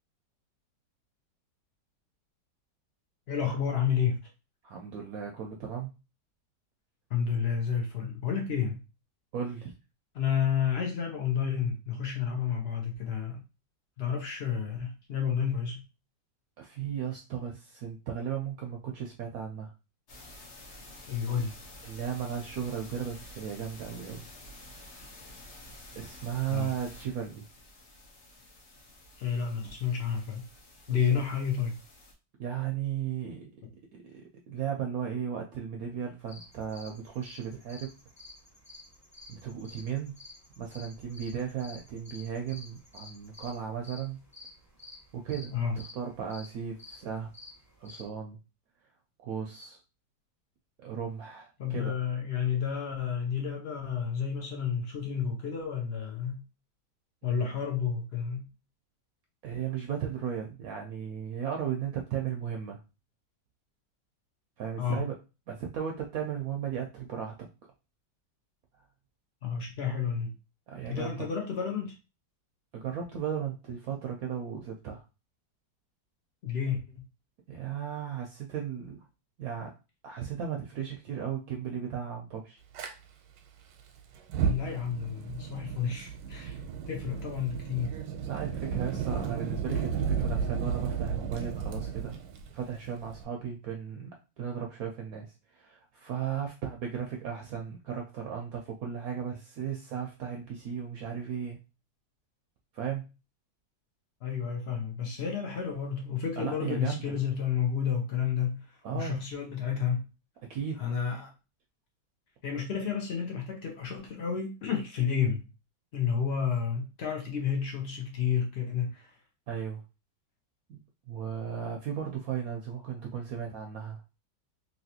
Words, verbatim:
ايه الاخبار؟ عامل ايه؟ الحمد لله كله تمام. الحمد لله زي الفل. بقول لك ايه، قول لي. انا عايز لعبه اونلاين نخش نلعبها مع بعض كده. ما تعرفش لعبه اونلاين كويسه؟ في يا اسطى، بس انت غالبا ممكن ما كنتش سمعت عنها. ايه قول لي. اللي هي ملهاش شهرة كبيرة بس هي جامدة أوي أوي. اه اسمها تشيفرلي. إيه، لا ما تسمعش عنها فعلا. دي نوعها ايه طيب؟ يعني لعبة اللي هو ايه وقت الميديفيال، فانت بتخش بتحارب. بتبقوا تيمين، مثلا تيم بيدافع تيم بيهاجم عن قلعة مثلا، وكده اه تختار بقى سيف سهم حصان قوس رمح طب كده. آه، يعني ده دي لعبه زي مثلا شوتينج وكده ولا ولا حرب وكده؟ هي مش باتل رويال يعني، هي اقرب ان انت بتعمل مهمة. فاهم ازاي اه بقى؟ بس انت وانت بتعمل المهمة دي قتل براحتك. اه شكلها حلو دي. انت يعني انت أنا جربت فالورنت؟ جربت فالورانت فترة كده وسبتها. ليه؟ يا حسيت ال يا حسيتها ما تفرقش كتير قوي الجيم بلاي بتاعها عن بابجي. لا يا عم، صباح الفل. تفرق طبعا بكتير. لا الفكرة لسه أنا بالنسبة لي كانت الفكرة نفسها اللي أنا بفتح الموبايل خلاص كده، فاتح شوية مع أصحابي بن... بنضرب شوية في الناس، فافتح بجرافيك أحسن كاركتر أنضف وكل حاجة، بس لسه هفتح البي سي ومش عارف ايه. فاهم. ايوه ايوه فاهمك، بس هي لعبه حلوه برضه، وفكره لا برضه هي جامدة. السكيلز اللي بتبقى موجوده والكلام ده، اه والشخصيات بتاعتها. أكيد. انا هي المشكله فيها بس ان انت محتاج تبقى شاطر قوي في الايم، اللي هو تعرف تجيب هيد شوتس كتير كده. أيوه، وفي برضه فاينلز ممكن تكون سمعت عنها.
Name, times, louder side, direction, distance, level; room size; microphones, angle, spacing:
voice 1, 3.3-4.2 7.1-8.8 10.1-13.4 14.0-15.8 21.1-21.5 26.5-26.7 29.2-30.4 30.9-31.7 45.5-45.8 51.6-56.4 57.2-58.5 64.8-65.0 69.4-70.3 70.9-72.0 76.4-76.8 84.4-86.6 86.9-87.9 104.2-110.1 110.8-111.3 112.4-115.4 115.9-119.2, left 7 dB, 75° left, 0.5 m, -30 dB
voice 2, 4.6-5.9 9.3-9.7 16.6-19.7 21.4-21.5 21.8-24.3 24.9-25.0 26.0-27.5 30.9-31.0 32.4-33.6 33.9-37.9 39.3-40.1 40.5-44.2 45.1-47.3 47.8-48.4 49.2-49.8 50.8-51.9 57.3-57.4 59.4-62.8 64.6-65.1 65.5-67.5 70.7-71.3 72.7-75.0 77.5-79.1 79.4-79.7 80.0-82.6 88.2-92.2 92.5-94.1 94.4-101.6 102.7-103.0 106.4-107.2 108.8-109.2 110.5-110.8 119.5-119.8 120.7-120.8 121.1-124.0, right 8 dB, 70° right, 0.8 m, -36 dB
sound 1, 20.1-32.1, left 1 dB, 55° left, 0.9 m, -50 dB
sound 2, 36.2-48.0, left 2 dB, 15° left, 0.7 m, -51 dB
Fire, 82.7-82.9 84.2-93.2, right 7 dB, 90° right, 1.3 m, -33 dB
3.2 x 2.8 x 2.7 m
omnidirectional pair, 1.9 m